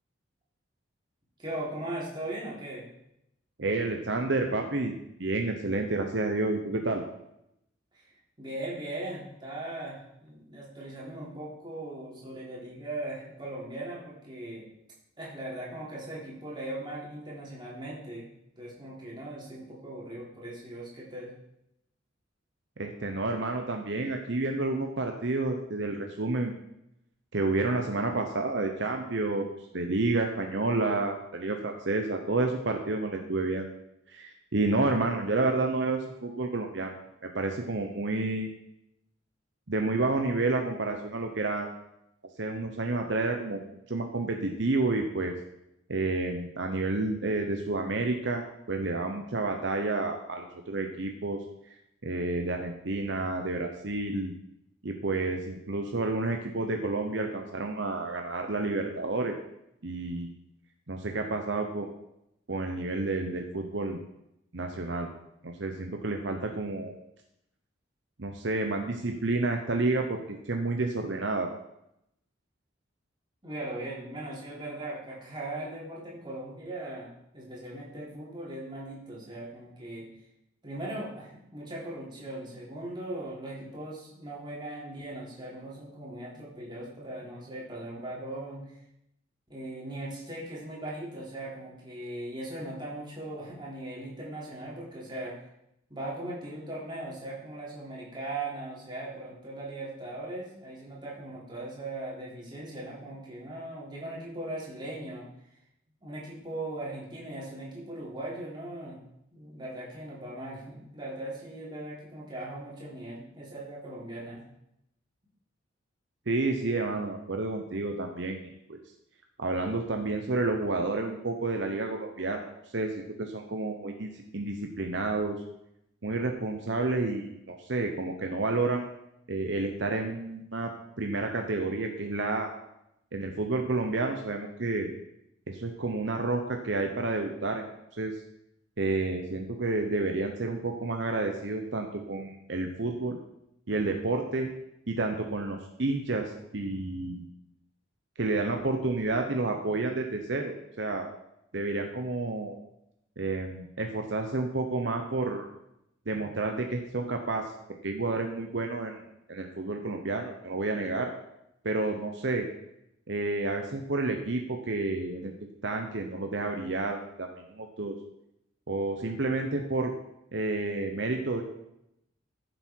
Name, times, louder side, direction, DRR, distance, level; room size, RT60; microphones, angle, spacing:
voice 1, 1.4-2.9 7.9-8.1 8.4-14.7 15.2-18.3 18.6-21.3 73.4-80.1 80.6-88.6 89.5-95.4 95.9-105.3 106.0-109.0 109.3-114.5, right 1 dB, 25° right, -6 dB, 3.6 m, -39 dB
voice 2, 3.6-4.9 5.2-7.0 22.8-26.6 27.3-33.7 34.1-36.9 37.2-38.5 39.7-41.7 42.4-45.3 45.9-51.4 52.0-54.3 54.8-59.3 59.8-60.3 60.9-61.9 62.5-64.0 64.5-65.1 65.4-66.9 68.2-70.2 70.5-71.5 116.3-118.8 119.4-122.4 122.7-125.4 126.0-128.9 129.3-130.7 131.0-132.5 133.1-134.9 135.5-137.7 138.0-138.1 138.8-143.2 143.7-144.5 144.9-147.2 148.2-151.1 151.5-152.6 153.2-155.5 156.1-157.4 157.8-159.0 159.3-161.1 161.6-162.5 163.1-165.3 165.6-168.0 168.7-169.9 170.3-171.4, right 2 dB, 65° right, 3 dB, 1.0 m, -30 dB
14.5 x 7.7 x 4.6 m, 0.82 s
head